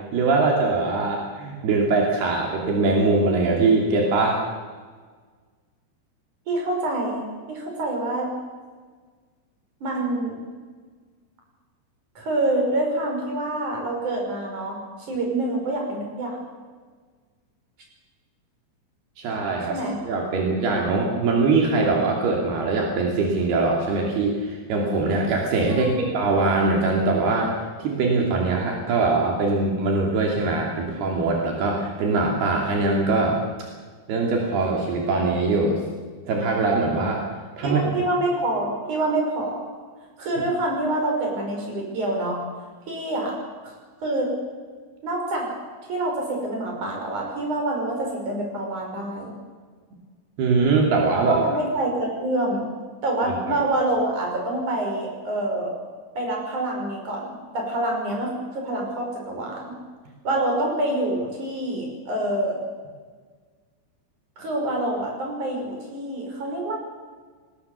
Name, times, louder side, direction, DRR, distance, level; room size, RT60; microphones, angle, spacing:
voice 1, 0.1-4.4 19.2-27.5 27.8-33.4 34.1-35.8 36.3-37.2 37.6-37.9 50.4-51.4, right 3 dB, 80° right, -1 dB, 4.9 m, -22 dB
voice 2, 6.5-8.3 9.8-10.4 12.2-14.8 15.1-16.4 19.7-20.0 25.7-26.1 37.6-39.6 40.2-42.4 42.9-43.3 43.6-43.7 44.0-44.3 45.0-45.5 45.9-49.3 51.3-52.7 53.0-55.8 56.2-59.7 60.2-62.6 64.4-66.8, right 1 dB, 50° right, 0 dB, 7.6 m, -26 dB
29.0 x 20.0 x 7.2 m, 1.5 s
omnidirectional pair, 4.5 m